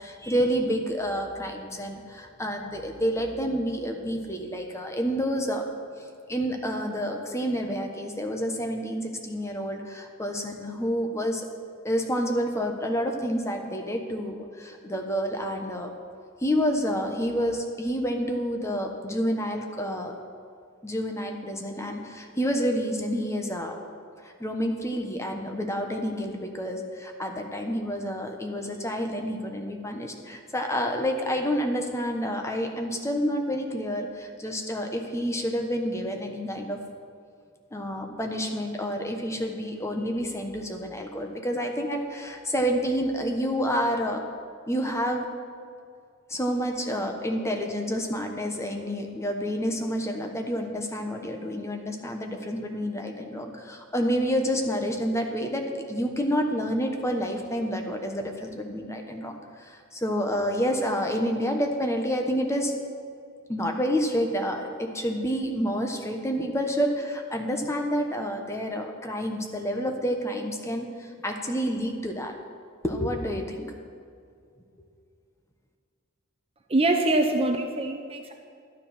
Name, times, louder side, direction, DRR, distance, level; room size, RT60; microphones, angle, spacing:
voice 1, 0.0-5.6 6.0-11.5 11.8-15.9 16.4-20.1 20.8-23.8 24.2-36.8 37.7-44.2 44.7-45.3 46.3-62.7 63.5-72.4 72.8-73.7, equal, 15° left, 3 dB, 1.1 m, -29 dB
voice 2, 76.7-78.3, right 2 dB, 25° right, 4 dB, 0.8 m, -24 dB
12.5 x 9.9 x 5.8 m, 2.3 s
head